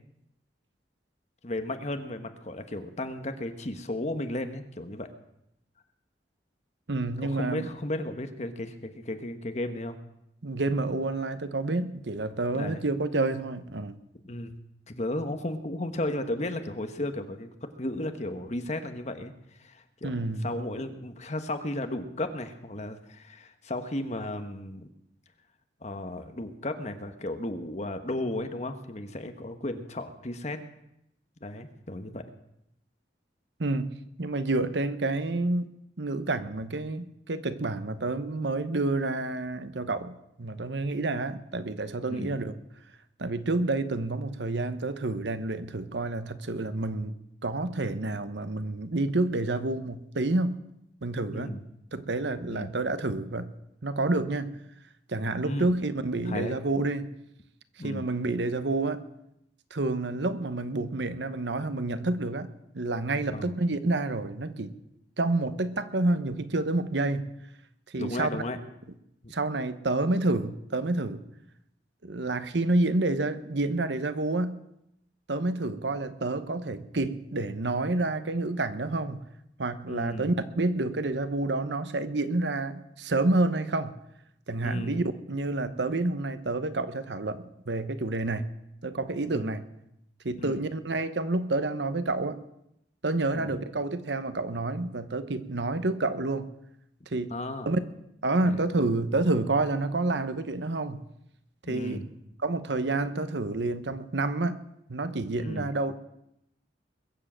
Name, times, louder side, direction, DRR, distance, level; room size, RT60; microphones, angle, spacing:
voice 1, 1.4-5.1 7.2-10.0 12.5-12.8 14.2-14.6 14.9-24.9 25.8-30.6 31.4-32.2 42.1-42.4 51.3-51.6 52.5-52.7 55.4-55.7 56.2-56.5 57.8-58.0 63.3-63.6 67.9-68.6 69.2-69.3 79.9-80.3 84.6-85.0 89.3-89.5 90.3-90.6 93.3-93.5 97.3-97.7 98.4-98.6 101.6-102.1 105.4-105.7, left 1 dB, 40° left, 8 dB, 1.3 m, -34 dB
voice 2, 6.9-7.7 10.4-14.0 20.0-20.5 33.6-33.9 34.2-35.7 36.0-42.5 43.2-47.2 47.4-50.6 51.0-51.5 51.9-53.5 53.8-54.6 55.1-57.1 57.8-59.0 59.7-62.5 62.7-64.7 65.2-67.3 67.9-68.4 69.3-71.2 72.0-74.6 75.3-79.2 79.6-83.9 84.5-88.5 88.8-89.6 90.2-92.4 93.0-96.5 97.1-97.3 97.7-97.8 98.2-101.0 101.7-102.0 102.4-104.6 104.9-105.9, right 2 dB, 75° right, 12 dB, 1.0 m, -29 dB
21.5 x 7.6 x 7.5 m, 0.80 s
head